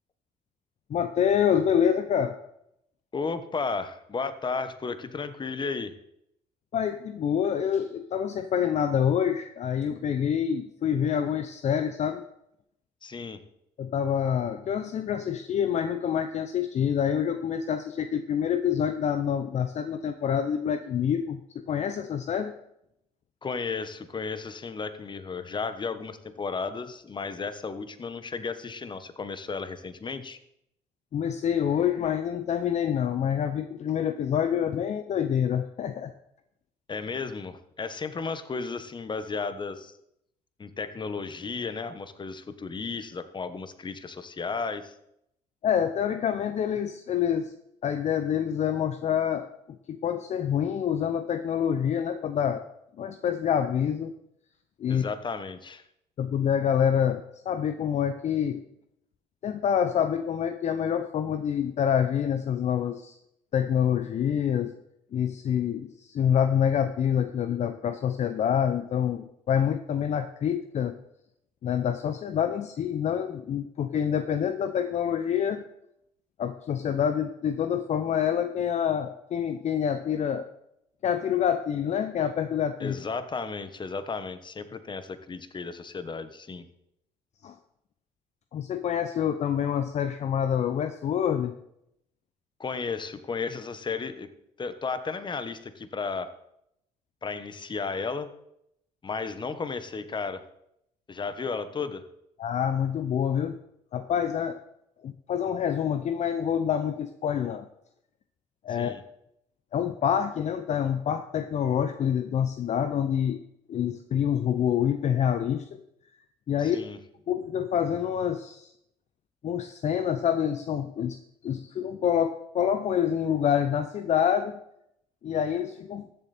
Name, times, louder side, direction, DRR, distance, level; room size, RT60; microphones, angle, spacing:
voice 1, 0.9-2.4 6.7-12.2 13.8-21.4 21.7-22.6 31.1-36.1 45.6-47.5 47.8-49.5 49.9-52.6 53.0-54.1 54.8-55.0 56.2-58.7 59.4-63.2 63.5-64.7 65.1-70.9 71.6-75.6 76.4-80.5 81.0-82.9 87.4-87.6 88.5-91.6 102.4-103.6 103.9-104.6 105.0-107.7 108.6-108.9 109.7-113.4 113.7-115.6 116.5-116.8 117.3-118.7 119.4-121.2 121.4-124.6 125.2-126.1, left 8 dB, 50° left, 9 dB, 0.7 m, -27 dB
voice 2, 3.1-5.9 13.0-13.4 23.4-30.4 36.9-39.9 40.6-44.9 54.9-55.8 82.8-86.6 92.6-94.3 94.6-96.3 97.2-98.3 99.0-100.4 101.1-102.0 108.7-109.0 116.6-117.0, left 4 dB, 30° left, 12 dB, 1.2 m, -34 dB
14.0 x 7.4 x 4.3 m, 0.77 s
hypercardioid pair, 60°, 15 cm